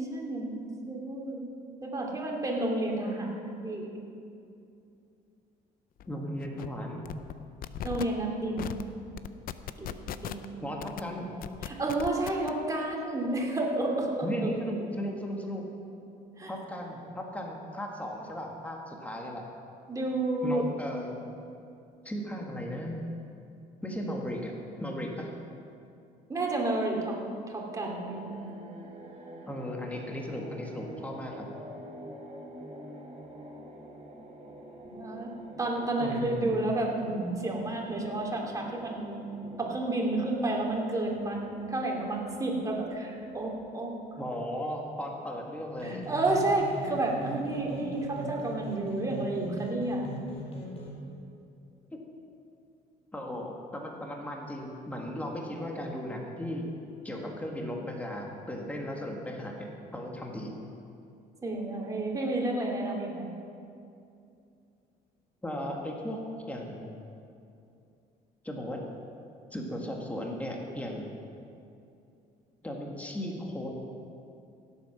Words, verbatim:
ใช่สกูลหรือเปล่าที่มันเป็นโรงเรียนทหารดีโรงเรียนทหารโรงเรียนนักบินหมอท็อปกันเออใช่ท็อปกันเฮ้ยสนุกสนุกสนุกสนุกท็อปกันท็อปกันภาคสองใช่ป่ะภาคสุดท้ายนี่แหละดูลงเออชื่อภาคอะไรนะไม่ใช่มาบริกอะมาบริกปะน่าจะมาบริกท็อปท็อปกันเอออันนี้อันนี้สนุกอันนี้สนุกชอบมากครับตอนตอนนั้นคือดูแล้วแบบเสียวมากโดยเฉพาะฉากฉากที่มันขับเครื่องบินขึ้นไปแล้วมันเกินมันเท่าไหร่นะมันสิบแบบโอ้โอ้หมอตอนเปิดเรื่องเลยเออใช่คือแบบนี่ข้าพเจ้ากำลังดูเรื่องอะไรอยู่คะเนี่ยโอ้แต่มันแต่มันมันจริงเหมือนเราไม่คิดว่าการดูหนังที่เกี่ยวกับเครื่องบินรบมันจะตื่นเต้นและสนุกได้ขนาดนี้เขาทำดีจริงอ่ะพี่พี่มีเรื่องอะไรแนะนำอีกไหมเอ่อไอ้พวกอย่างจะบอกว่าสืบสวนสอบสวนเนี่ยอย่างดาวินชีโค้ด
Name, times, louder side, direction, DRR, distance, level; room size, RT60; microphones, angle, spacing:
voice 1, 0.0-1.4 1.8-3.9 7.8-8.7 9.8-9.9 10.2-10.8 11.6-14.1 14.4-14.5 16.4-16.5 19.9-20.6 26.3-27.2 27.5-28.3 34.8-35.3 35.6-39.2 39.6-41.4 41.7-43.9 45.8-50.1 61.4-63.3, right 2 dB, 20° right, -1 dB, 2.6 m, -31 dB
sound 1, 6.0-6.1 6.4-6.7 7.1-7.3 7.6-8.0 8.6-8.8 9.2-10.5 10.8-11.0 11.4-12.5, left 11 dB, 60° left, 0.6 m, -37 dB
voice 2, 6.1-7.0 10.6-11.3 14.2-15.6 16.5-19.4 20.4-21.3 22.1-23.0 23.8-25.3 29.5-31.5 36.0-36.5 44.2-46.0 51.9-52.0 53.1-56.6 57.0-59.7 59.9-60.5 65.4-66.2 66.5-66.9 68.4-68.8 69.5-71.1 72.6-73.7, equal, 10° left, 0 dB, 1.7 m, -36 dB
sound 2, 27.6-44.2, equal, 40° right, 3.3 m, -47 dB
sound 3, 45.7-50.9, equal, 35° left, 3.5 m, -40 dB
17.0 x 8.0 x 6.0 m, 2.6 s
cardioid pair, 110°, 17 cm